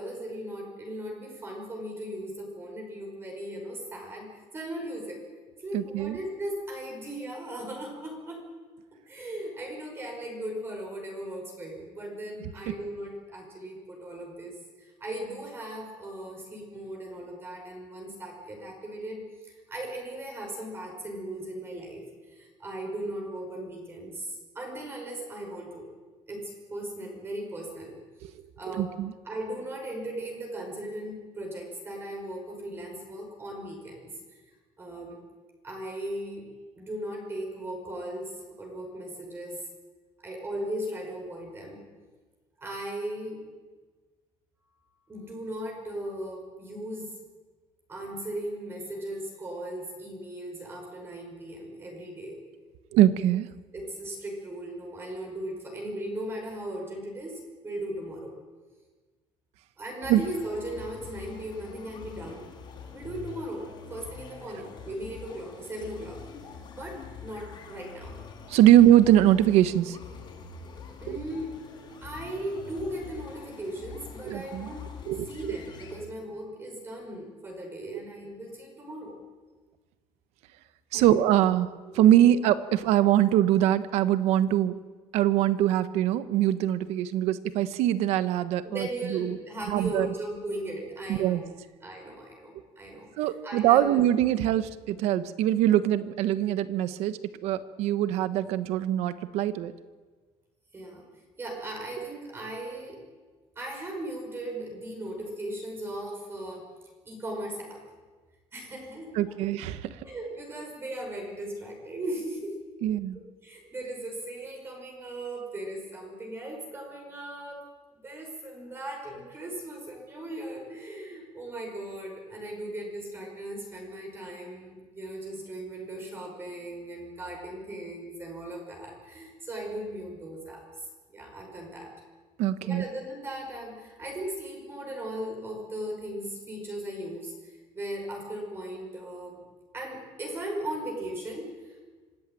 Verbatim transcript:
It will not it will not be fun for me to use the phone. It will look very, you know, sad. So I'll not use it. It's like, what Okay. is this idea? I mean, okay, I'm like good for whatever works for you, but then I do not actually put all of this. I do have uh, sleep mode and all of that, and once that get activated, I anyway have some paths and rules in my life. I do not work on weekends until unless I want to. It's personal, very personal. Okay. Um, I do not entertain the consultant projects that I work or freelance work on weekends. Um, I do not take work calls or work messages. I always try to avoid them. I do not uh, use answering messages, calls, emails after nine p m every day. Okay. It's a strict rule. No, I'll not do it for anybody, no matter how urgent it is. We'll do tomorrow. And nothing is urgent now. It's nine p m. Nothing can be done. We'll do it tomorrow, first thing in the morning, maybe eight o'clock, seven o'clock, but not right now. So do you mute the no- notifications? Mm, I do get the notifications, but I Okay. don't see them because my work is done for the day and I will see it tomorrow. So I uh, for me, uh, if I want to do that, I would want to I would want to have to you know mute the notification because if I see it, then I'll have the urge Then to do you'll have have the urge the of doing it. I know, yes. I know, I know, I know. So I without have. muting, it helps. It helps. Even if you're looking at uh, looking at that message, it uh, you would have that control to not reply to it. Yeah, yeah. I, I think I I have muted the notifications of uh, e-commerce app Okay. because they are very distracting. Yeah. There is a sale coming up. There is something else coming up. This and that, and Christmas and New Year. Oh my God! And I do get distracted and spend my time, you know, just doing window shopping and carting things and all of that. So I do mute those apps. Yeah, I've done that. But Okay. other than that, um, I think sleep mode and all of the things, features I use, where after a point, uh, and if I'm on vacation,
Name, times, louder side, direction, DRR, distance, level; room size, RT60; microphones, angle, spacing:
voice 1, 0.0-5.2 5.6-8.4 9.1-25.9 26.3-28.0 28.6-28.9 29.2-34.4 34.8-35.2 35.6-36.5 36.8-39.6 40.2-41.8 42.6-43.4 45.1-47.1 47.9-52.4 53.7-58.3 59.8-62.5 62.9-66.2 66.7-68.2 71.0-71.5 72.0-74.9 75.2-79.2 80.9-81.3 81.8-82.3 88.6-91.5 91.8-94.0 100.7-103.0 103.6-106.6 107.1-107.8 108.5-109.4 109.9-117.6 117.9-130.6 131.1-131.9 132.6-139.4 139.7-141.8, right 1 dB, 20° right, 1 dB, 5.5 m, -38 dB
voice 2, 5.7-6.2 28.7-29.1 52.9-53.5 60.1-60.2 68.5-70.0 71.1-71.2 74.3-74.7 75.1-75.6 80.9-81.7 81.9-84.7 85.1-89.3 89.7-90.1 91.1-91.4 93.2-99.7 109.1-109.9 112.8-113.2 132.4-132.8, right 12 dB, 85° right, 12 dB, 1.3 m, -23 dB
sound 1, 60.0-76.0, left 6 dB, 45° left, 5.6 m, -45 dB
26.0 x 17.5 x 9.2 m, 1.4 s
cardioid pair, 160°, 11 cm